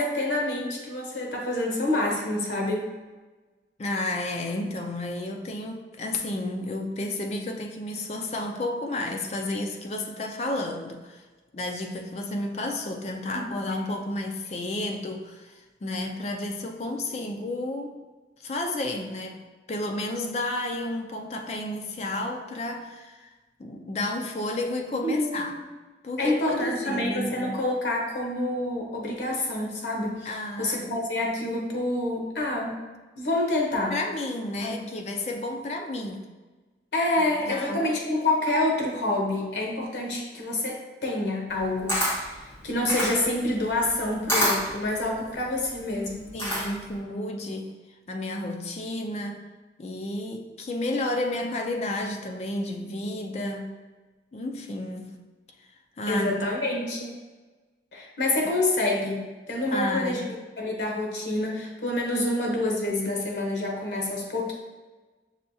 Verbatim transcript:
ter na mente que você tá fazendo seu máximo, sabe? Ah, é, então, aí eu tenho, assim, eu percebi que eu tenho que me esforçar um pouco mais, fazer isso que você tá falando, da dica que você me passou, tentar acordar um pouco mais cedo, né, pra ver se eu consigo fazer, né, pelo menos dar aí um pontapé inicial pra dar um fôlego e começar. É Porque todo importante também dia, você não colocar como obrigação, sabe? Você ah, fazer aquilo por, ah, vamos pra tentar. mim, né, que vai ser bom pra mim. É, Então, exatamente como qualquer outro hobby. É importante que você tenha algo que não seja sempre doação pro outro, mas algo pra você mesmo. sim, que mude a minha rotina e que melhore a minha qualidade também de vida, enfim. Ai, Exatamente. Mas você consegue, tendo um bom ai, planejamento ali da rotina, pelo menos uma, duas vezes na semana já começa aos pouquinhos.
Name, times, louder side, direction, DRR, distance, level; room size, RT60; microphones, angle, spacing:
voice 1, 0.0-2.9 13.3-13.6 25.0-25.5 26.2-32.8 33.2-34.0 34.6-34.8 36.9-46.3 56.1-57.2 57.9-60.2 60.6-64.5, left 1 dB, 80° left, 0 dB, 0.9 m, -27 dB
voice 2, 3.8-11.2 11.5-18.0 18.4-19.4 19.7-23.3 23.6-25.6 26.0-27.6 30.2-30.9 33.9-36.2 37.2-37.9 46.3-47.7 48.1-49.4 49.8-53.7 54.3-55.2 56.0-56.3 57.9-58.0 59.7-60.3, left 2 dB, 35° left, 3 dB, 0.4 m, -31 dB
Camera, 41.5-47.0, equal, 15° left, 1.1 m, -28 dB
6.3 x 2.3 x 2.7 m, 1.2 s
head